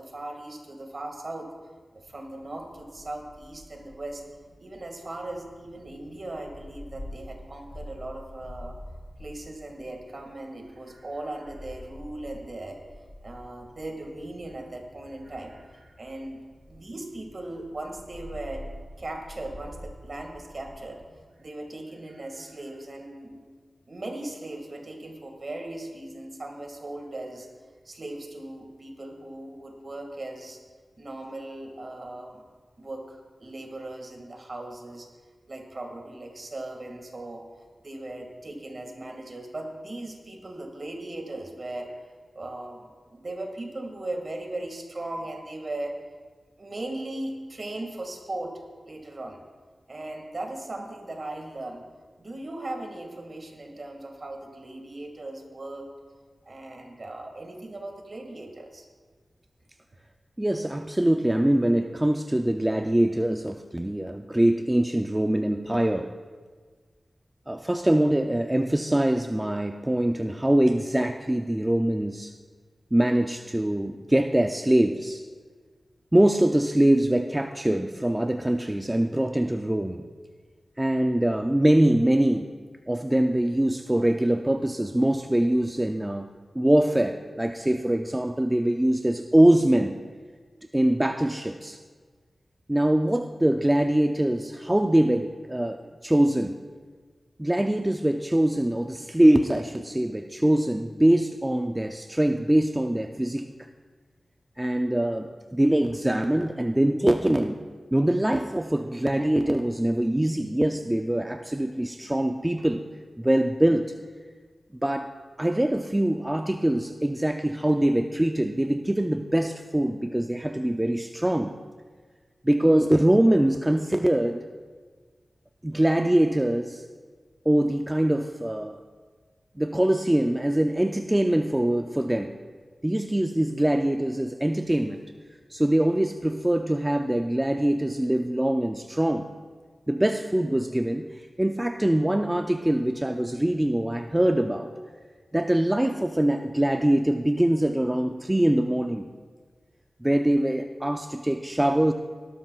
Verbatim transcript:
the far east to the far south, from the north to the south, the east and the west, even as far as even India, I believe that they had conquered a lot of uh, places, and they had come, and it was all under their rule and their, uh, their dominion at that point in time. And these people, once they were captured, once the land was captured, they were taken in as slaves, and many slaves were taken for various reasons. Some were sold as slaves to people who would work as normal uh, work laborers in the houses, like probably like servants, or they were taken as managers. But these people, the gladiators, were uh, they were people who were very, very strong, and they were mainly trained for sport later on. And that is something that I learned. Do you have any information in terms of how the gladiators worked, and uh, anything about the gladiators? Yes, absolutely. I mean, when it comes to the gladiators of the uh, great ancient Roman Empire, uh, first I want to uh, emphasize my point on how exactly the Romans managed to get their slaves. Most of the slaves were captured from other countries and brought into Rome. And uh, many, many of them were used for regular purposes. Most were used in uh, warfare. Like, say, for example, they were used as oarsmen in battleships. Now, what the gladiators, how they were uh, chosen. Gladiators were chosen, or the slaves, I should say, were chosen based on their strength, based on their physique. And uh, they were examined and then taken in. Now, the life of a gladiator was never easy. Yes, they were absolutely strong people, well built. But I read a few articles exactly how they were treated. They were given the best food because they had to be very strong. Because the Romans considered gladiators, or the kind of uh, the Colosseum, as an entertainment for, for them. They used to use these gladiators as entertainment. So they always preferred to have their gladiators live long and strong. The best food was given. In fact, in one article which I was reading, or I heard about, that the life of a gladiator begins at around three in the morning, where they were asked to take showers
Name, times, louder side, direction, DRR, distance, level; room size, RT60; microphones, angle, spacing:
voice 1, 0.0-1.5 1.9-4.2 4.6-8.8 9.2-12.8 13.2-16.4 16.7-18.6 19.0-21.0 21.4-23.3 23.9-27.5 27.9-30.6 31.0-32.4 32.8-35.1 35.5-37.4 37.8-41.9 42.3-46.0 46.6-48.6 48.9-49.4 49.9-51.8 52.2-55.9 56.4-58.9, right 2 dB, 50° right, 3 dB, 2.0 m, -38 dB
sound 1, 1.9-21.2, left 1 dB, 30° left, 2.8 m, -47 dB
voice 2, 60.4-66.1 67.5-72.3 72.9-75.2 76.1-80.0 80.8-82.5 82.9-86.3 86.5-90.0 90.7-91.8 92.7-96.6 97.4-103.5 104.6-107.6 107.9-112.8 113.2-113.9 114.8-121.5 122.4-124.4 125.6-126.8 127.5-128.8 129.6-132.3 132.8-135.0 135.5-139.3 139.9-141.1 141.4-144.7 145.3-149.1 150.0-151.9, right 1 dB, 15° right, 5 dB, 0.4 m, -23 dB
18.0 x 12.0 x 2.4 m, 1.5 s
wide cardioid pair, 90°, 0 cm